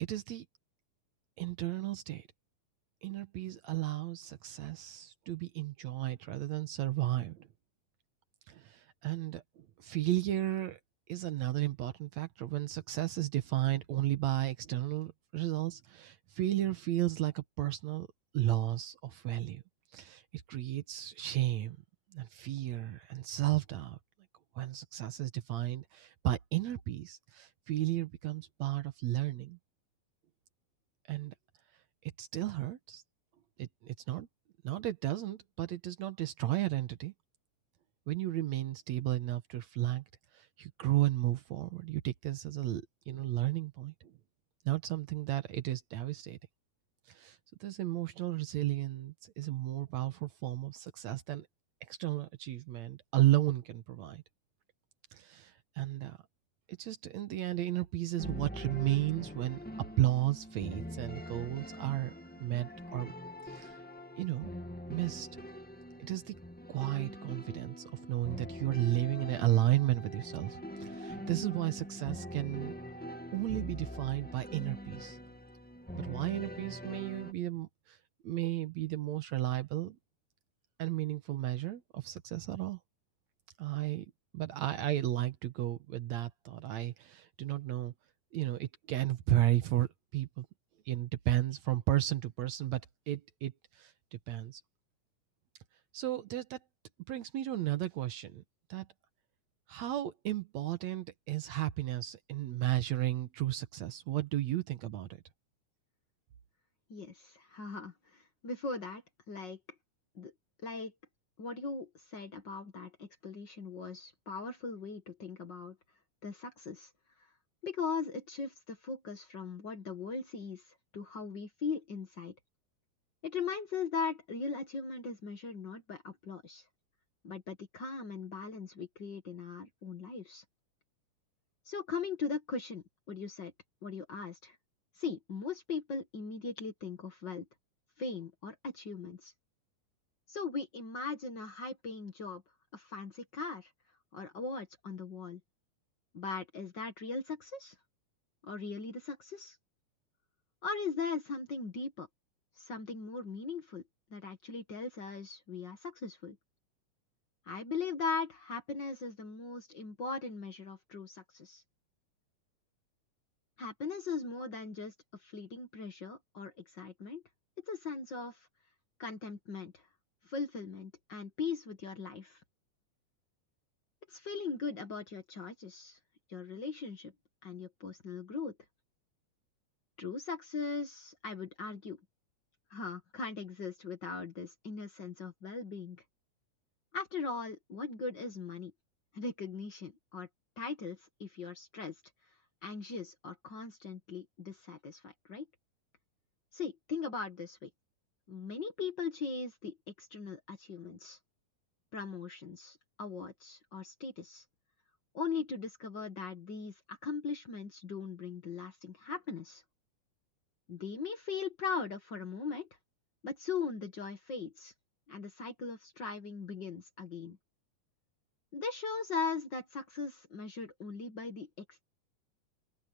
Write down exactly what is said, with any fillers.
It is the internal state. Inner peace allows success to be enjoyed rather than survived. And failure is another important factor. When success is defined only by external results, failure feels like a personal loss of value. It creates shame and fear and self doubt. Like when success is defined by inner peace, failure becomes part of learning, and it still hurts. It, it's not, not it doesn't, but it does not destroy identity. When you remain stable enough to reflect, you grow and move forward. You take this as a l- you know learning point, not something that it is devastating. So this emotional resilience is a more powerful form of success than external achievement alone can provide. And uh, it's just in the end, inner peace is what remains when applause fades and goals are met or you know missed. It is the quiet confidence of knowing that you are living in alignment with yourself. This is why success can only be defined by inner peace. But why inner peace may be the m- may be the most reliable and meaningful measure of success at all. I but I, I like to go with that thought. I do not know, you know, it can vary for people. It depends from person to person, but it it depends. So there's that brings me to another question, that how important is happiness in measuring true success? What do you think about it? Yes. Haha. Before that, like, th- like what you said about that explanation was powerful way to think about the success because it shifts the focus from what the world sees to how we feel inside. It reminds us that real achievement is measured not by applause, but by the calm and balance we create in our own lives. So, coming to the question, what you said, what you asked. See, most people immediately think of wealth, fame, or achievements. So, we imagine a high paying job, a fancy car, or awards on the wall. But is that real success? Or really the success? Or is there something deeper, something more meaningful that actually tells us we are successful? I believe that happiness is the most important measure of true success. Happiness is more than just a fleeting pleasure or excitement, it's a sense of contentment, fulfillment, and peace with your life. It's feeling good about your choices, your relationship, and your personal growth. True success, I would argue, huh, can't exist without this inner sense of well being. After all, what good is money, recognition, or titles if you're stressed, anxious, or constantly dissatisfied, right? See, think about this way. Many people chase the external achievements, promotions, awards, or status, only to discover that these accomplishments don't bring the lasting happiness. They may feel proud of for a moment, but soon the joy fades and the cycle of striving begins again. This shows us that success measured only by the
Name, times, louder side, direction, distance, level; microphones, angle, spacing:
voice 1, 0.1-0.5 1.4-2.3 3.0-7.5 8.5-9.4 9.8-10.8 11.1-18.1 18.3-19.6 19.9-21.8 22.1-24.0 24.6-29.6 31.1-31.3 32.2-33.0 33.6-34.3 34.6-37.1 38.1-40.0 40.3-44.1 44.7-46.4 47.1-51.5 52.0-54.2 55.1-56.2 56.8-59.6 60.0-62.1 62.4-63.1 63.5-63.8 64.2-64.5 64.9-65.4 66.0-66.4 66.7-72.7 73.3-75.2 75.9-78.0 78.2-80.0 80.8-82.8 83.6-84.1 84.3-87.9 88.3-90.5 90.9-92.8 93.1-94.6 95.9-96.6 97.1-98.4 98.7-98.9 99.7-105.1, right 14 dB, 70° right, 2.2 m, -33 dB
sound 1, 58.2-77.3, equal, 5° left, 0.8 m, -44 dB
voice 2, 106.9-109.0 109.3-109.6 110.2-110.3 110.6-110.9 111.4-115.8 116.2-116.9 117.6-120.6 120.9-122.3 123.2-126.7 127.2-130.4 131.7-133.5 133.8-134.6 135.0-137.4 138.0-139.3 140.3-142.4 142.7-143.7 144.1-145.4 146.1-147.7 148.4-149.6 150.6-152.1 152.6-153.8 154.1-156.4 157.5-161.6 163.6-164.9 165.2-167.2 167.7-168.4 169.0-169.8 170.2-172.4 174.1-176.0 176.3-177.1 177.4-178.6 180.0-182.0 182.7-186.0 186.9-188.7 189.1-190.3 190.6-191.9 192.6-195.5 196.5-197.7 198.3-201.2 201.9-204.4 205.1-209.6 210.7-212.7 213.2-214.7 215.1-217.4 218.5-221.8, left 4 dB, 40° left, 1.9 m, -39 dB
omnidirectional pair, 3.6 m